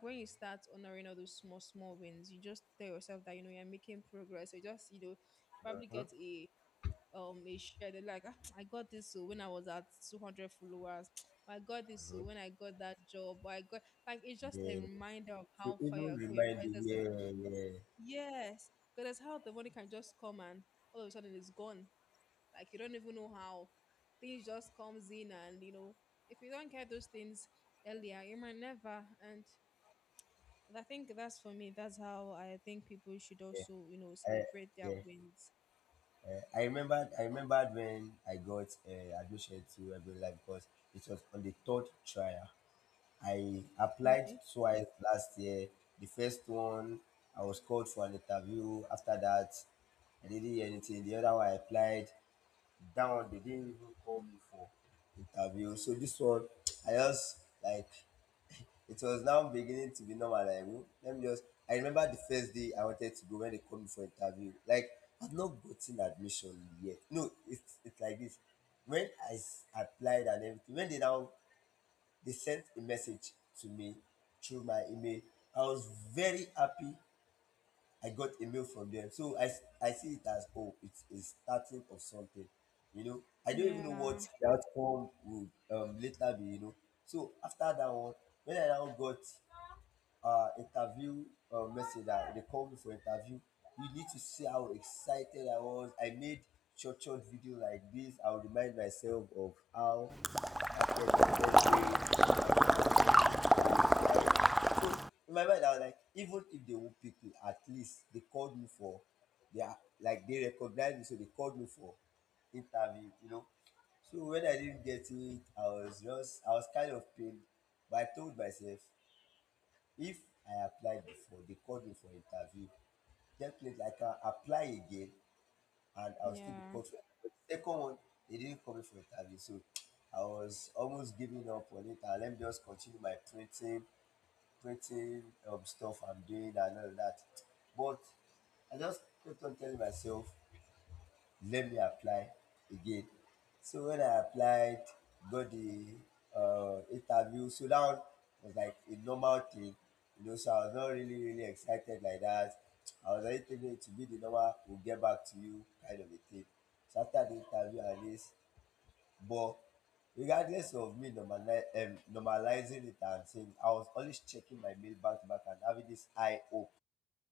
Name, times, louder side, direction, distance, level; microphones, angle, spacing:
voice 1, 0.0-6.5 7.1-16.8 18.0-18.7 19.0-20.6 20.9-21.9 22.5-23.7 24.2-25.9 26.4-27.5 27.8-29.6 30.7-35.5 44.0-44.4 83.5-84.3 126.2-126.8, left 5 dB, 35° left, 1.7 m, -51 dB
voice 2, 5.7-6.0 6.8-7.0 12.1-12.2 14.5-14.9 15.6-17.8 33.5-33.7 34.2-34.6 34.8-35.0 36.2-40.6 41.0-42.5 43.2-45.7 46.0-47.0 47.3-49.6 50.2-52.2 52.8-54.7 55.3-57.3 57.6-58.0 58.5-58.6 58.9-67.6 68.0-68.3 68.9-69.4 69.7-71.3 72.3-73.2 73.6-74.0 74.4-75.2 75.5-77.0 78.0-80.7 81.1-82.5 82.9-86.7 87.1-88.2 88.5-89.2 89.5-89.8 90.2-93.4 93.8-96.4 96.8-100.2 100.5-102.0 102.4-104.3 104.8-105.0 105.3-107.9 108.3-109.0 109.5-111.9 112.5-113.4 114.1-117.4 117.9-118.8 120.0-120.2 120.5-122.7 123.4-125.1 126.0-127.0 127.5-128.0 128.3-129.6 130.1-133.8 134.6-137.2 137.8-138.0 138.7-139.0 139.3-140.3 141.4-142.3 142.7-143.1 143.7-145.0 145.2-146.0 146.3-148.1 148.4-149.7 150.2-152.6 153.0-156.4 156.9-158.3 159.2-159.6 160.2-166.7, left 13 dB, 85° left, 0.6 m, -40 dB
Water / Liquid, 100.2-105.1, right 1 dB, 5° right, 0.4 m, -29 dB
cardioid pair, 90°, 0 cm